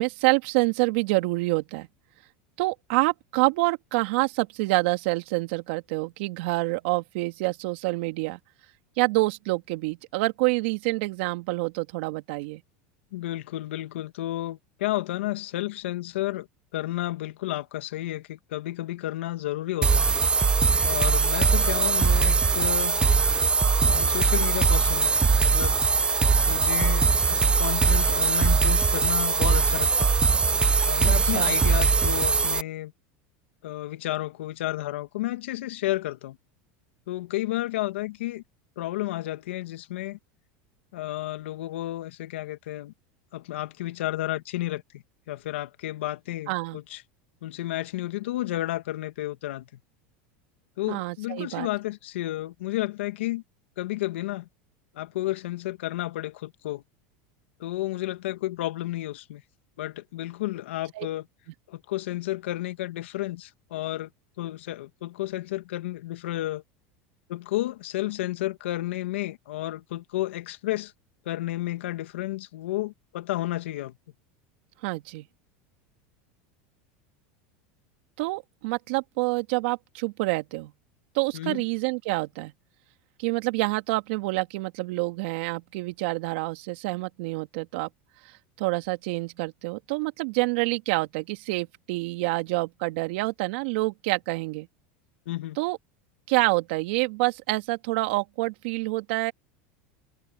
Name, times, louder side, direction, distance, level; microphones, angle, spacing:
voice 1, 0.0-1.9 2.6-8.4 9.0-12.6 31.1-31.5 46.5-46.8 50.9-51.7 60.9-61.1 74.8-75.3 78.2-80.7 81.1-82.5 83.2-87.9 88.3-94.7 95.6-95.8 96.3-99.3, right 23 dB, 70° right, 2.4 m, -27 dB
voice 2, 13.1-16.5 16.7-20.1 20.8-23.0 23.8-25.1 25.4-25.8 26.4-30.1 30.8-32.9 33.6-36.4 37.1-38.4 38.8-40.2 40.9-42.9 43.3-47.0 47.4-49.7 50.8-53.4 53.8-54.5 54.9-56.8 57.6-59.4 59.8-61.2 61.7-64.1 64.4-66.6 67.3-70.9 71.3-74.0 81.3-81.6 95.3-95.6, left 16 dB, 90° left, 2.2 m, -32 dB
sound 1, 19.8-32.6, right 5 dB, 15° right, 0.7 m, -21 dB
supercardioid pair, 130°, 6 cm